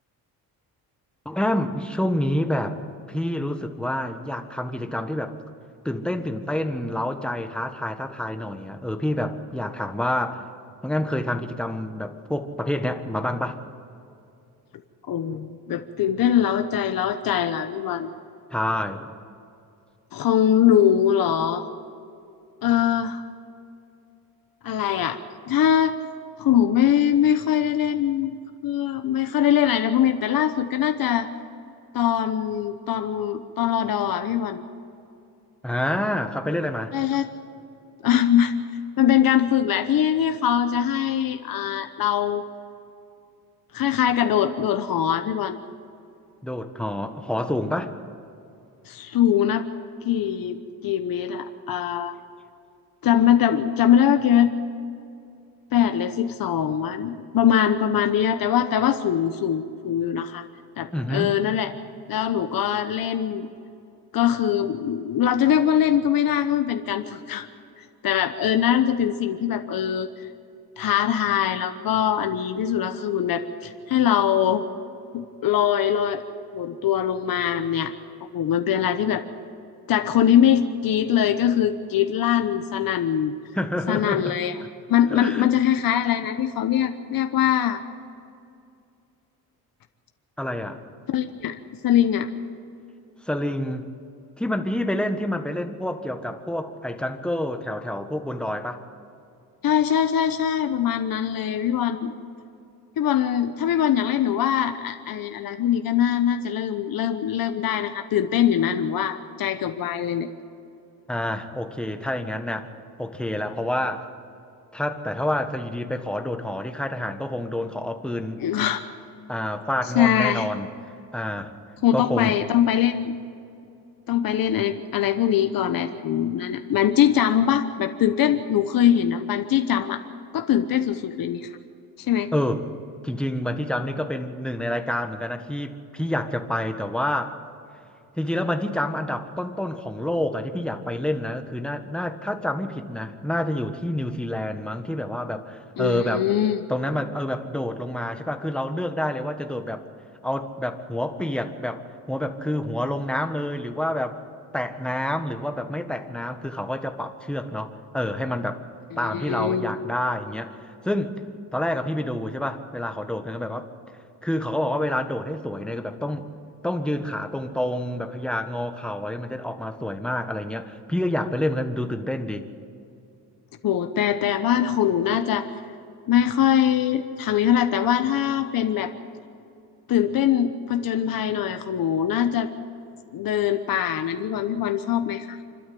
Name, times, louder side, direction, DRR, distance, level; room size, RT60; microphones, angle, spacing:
voice 1, 1.2-2.8 3.1-5.3 5.8-10.4 10.8-13.6 18.5-19.1 35.6-36.9 46.4-47.9 60.9-61.4 83.5-84.3 85.1-85.5 90.4-90.8 93.2-93.9 94.4-98.8 111.1-112.7 113.0-114.1 114.7-118.4 119.3-120.7 121.1-121.5 121.9-122.3 132.3-132.6 133.0-137.4 138.1-146.3 146.7-149.8 150.2-151.8 152.1-154.2 154.5-158.6 159.0-160.5 160.8-161.2 161.5-163.7 164.2-166.3 166.6-172.4, left 1 dB, ahead, 6 dB, 1.5 m, -28 dB
voice 2, 15.1-18.1 20.1-21.7 22.6-23.2 24.6-25.2 25.5-25.9 26.4-28.3 28.6-31.3 31.9-34.6 36.9-37.3 38.0-38.6 39.0-42.4 43.7-45.6 48.9-49.6 50.0-52.2 53.0-54.5 55.7-60.4 60.8-61.7 62.1-63.5 64.1-67.5 67.8-70.3 70.8-74.6 75.1-76.2 76.5-77.9 78.3-79.2 79.9-83.4 83.9-84.6 84.9-87.8 91.1-91.6 91.8-92.3 99.6-102.1 103.0-110.3 118.4-118.8 119.9-120.5 121.8-123.2 124.1-130.0 130.3-131.5 132.1-132.3 145.8-146.6 159.1-159.7 173.6-175.5 176.1-178.9 179.9-182.5 183.1-185.4, left 10 dB, 60° left, 8 dB, 1.1 m, -22 dB
26.5 x 12.5 x 7.7 m, 2.6 s
cardioid pair, 115°, 39 cm